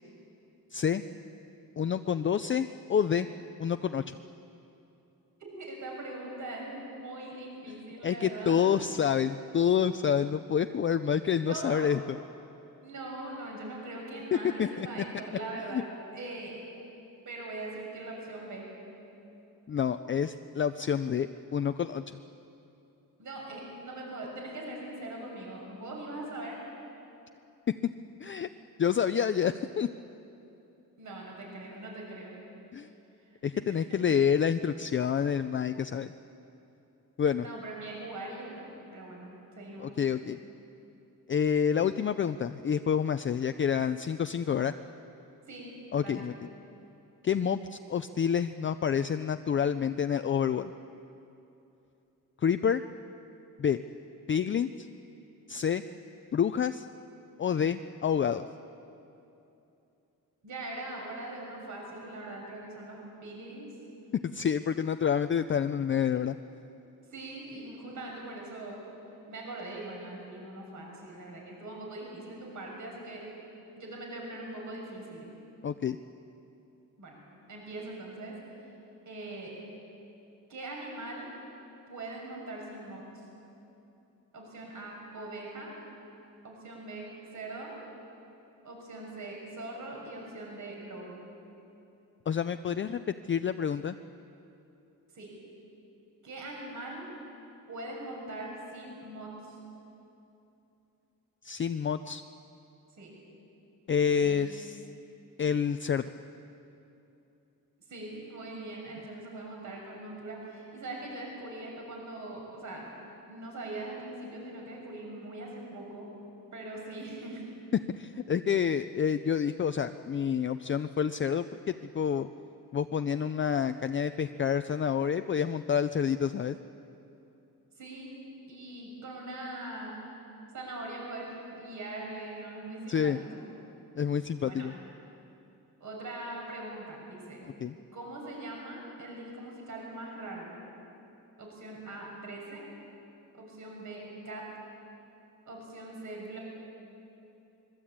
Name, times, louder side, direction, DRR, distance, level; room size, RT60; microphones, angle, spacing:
voice 1, 0.7-1.0 1.8-3.3 3.6-4.2 8.0-12.2 14.3-14.9 15.7-15.8 19.7-22.0 28.2-28.5 28.8-29.9 32.7-32.9 33.4-36.1 37.2-37.5 39.8-40.4 41.3-44.7 45.9-46.3 47.2-50.7 52.4-52.8 53.6-53.8 54.3-54.9 55.5-55.8 56.3-56.9 57.4-58.4 64.2-66.4 75.6-76.0 92.3-93.0 93.3-94.0 101.4-102.2 103.9-104.8 105.4-106.0 117.9-121.5 121.9-122.3 122.7-126.6 132.9-133.2 134.0-134.7 137.4-137.8, left 8 dB, 35° left, 9 dB, 0.5 m, -28 dB
voice 2, 5.6-8.6 11.4-11.8 12.8-15.8 16.1-16.5 17.2-18.7 23.2-26.6 31.0-32.4 33.5-34.0 37.4-39.9 45.5-45.7 46.0-46.3 60.4-63.7 67.1-68.8 69.3-73.2 73.8-75.3 77.0-77.2 77.5-78.3 79.0-79.5 80.5-81.3 81.9-83.0 84.3-85.7 86.4-87.1 87.3-87.7 88.6-91.2 95.1-95.3 96.2-97.1 97.7-99.6 103.0-103.1 104.2-104.5 107.9-112.8 113.3-116.1 116.5-117.4 127.8-128.1 128.5-130.0 130.5-133.5 134.4-134.7 135.8-137.4 137.9-140.5 141.4-142.6 143.3-144.5 145.5-146.4, right 2 dB, 55° right, -1 dB, 6.8 m, -41 dB
25.0 x 22.5 x 8.8 m, 2.8 s
wide cardioid pair, 160°, 35 cm